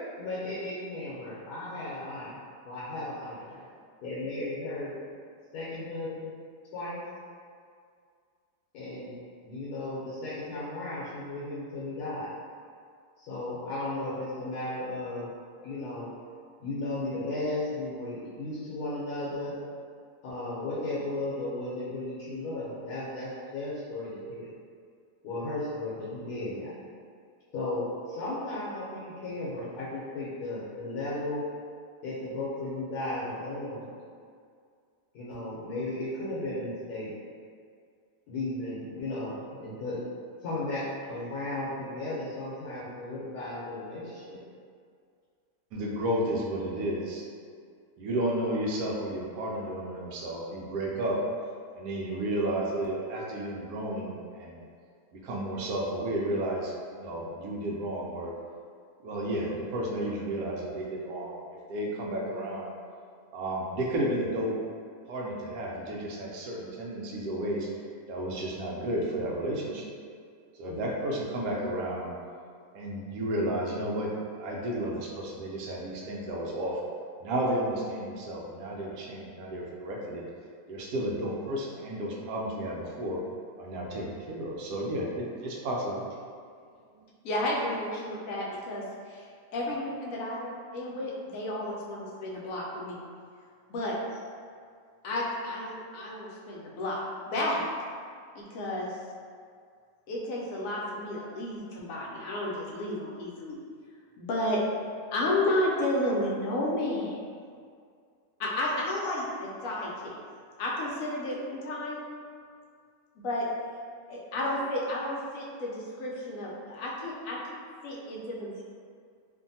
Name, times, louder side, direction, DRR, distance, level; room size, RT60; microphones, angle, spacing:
voice 1, 0.2-2.3 2.7-3.5 4.0-5.0 5.5-6.3 6.7-7.0 8.7-9.2 9.4-12.3 13.2-15.3 15.6-16.1 16.6-19.6 20.2-24.5 25.2-26.7 27.5-31.5 32.0-33.9 35.1-37.1 38.3-40.0 40.4-44.4 86.9-87.0 89.7-89.8, left 2 dB, 85° left, -7 dB, 1.2 m, -35 dB
voice 2, 45.7-47.3 48.0-51.2 51.7-54.5 55.1-58.3 59.0-62.7 63.3-64.5 65.1-67.7 68.1-69.9 70.6-72.1 72.7-74.1 74.4-76.8 77.2-80.2 80.7-83.2 83.6-86.0, right 1 dB, 75° right, -2 dB, 1.0 m, -32 dB
voice 3, 87.2-93.0 93.7-94.0 95.0-97.0 97.3-97.7 98.3-99.0 100.1-103.6 104.2-104.6 105.1-107.2 108.4-110.2 110.6-112.0 113.2-113.5 114.1-117.4 117.8-118.5, left 1 dB, 70° left, -3 dB, 0.9 m, -32 dB
2.7 x 2.5 x 2.6 m, 2.2 s
omnidirectional pair, 1.6 m